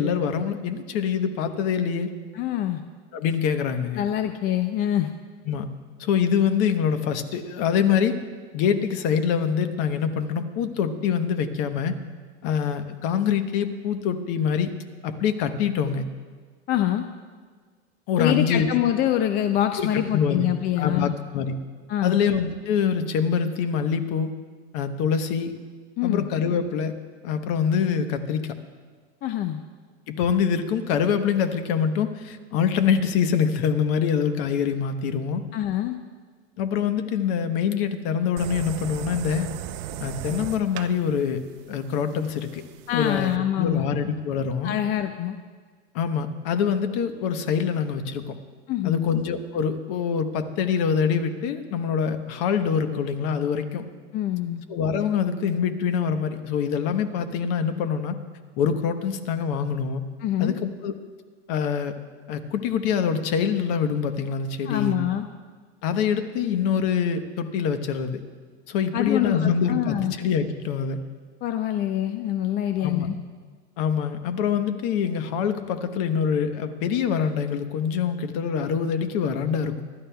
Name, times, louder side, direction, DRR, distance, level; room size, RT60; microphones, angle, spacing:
voice 1, 0.0-2.1 3.1-4.0 5.5-5.7 6.0-8.2 8.5-11.9 12.4-14.7 15.0-16.0 18.1-18.7 19.8-20.5 20.8-21.5 22.0-24.3 24.7-25.5 26.0-26.9 27.2-28.5 30.1-35.4 36.6-39.5 40.0-41.4 41.7-42.6 42.9-43.3 43.6-44.7 45.9-48.3 48.8-53.8 54.7-58.1 58.6-60.0 60.4-60.9 61.5-61.9 62.3-65.0 65.8-68.2 68.7-71.0 72.8-73.1 73.8-79.8, left 7 dB, 50° left, 8 dB, 1.1 m, -25 dB
voice 2, 2.3-2.8 4.0-5.1 16.7-17.1 18.2-21.1 21.9-22.2 26.0-26.3 29.2-29.6 35.5-36.0 42.9-44.1 44.6-45.4 48.7-49.1 54.1-54.6 60.2-60.5 64.6-65.3 68.9-70.1 71.4-73.2, left 12 dB, 30° left, 8 dB, 0.4 m, -25 dB
sound 1, 38.4-43.4, right 10 dB, 50° right, 0.6 m, -37 dB
26.0 x 12.0 x 2.3 m, 1.5 s
supercardioid pair, 140°, 34 cm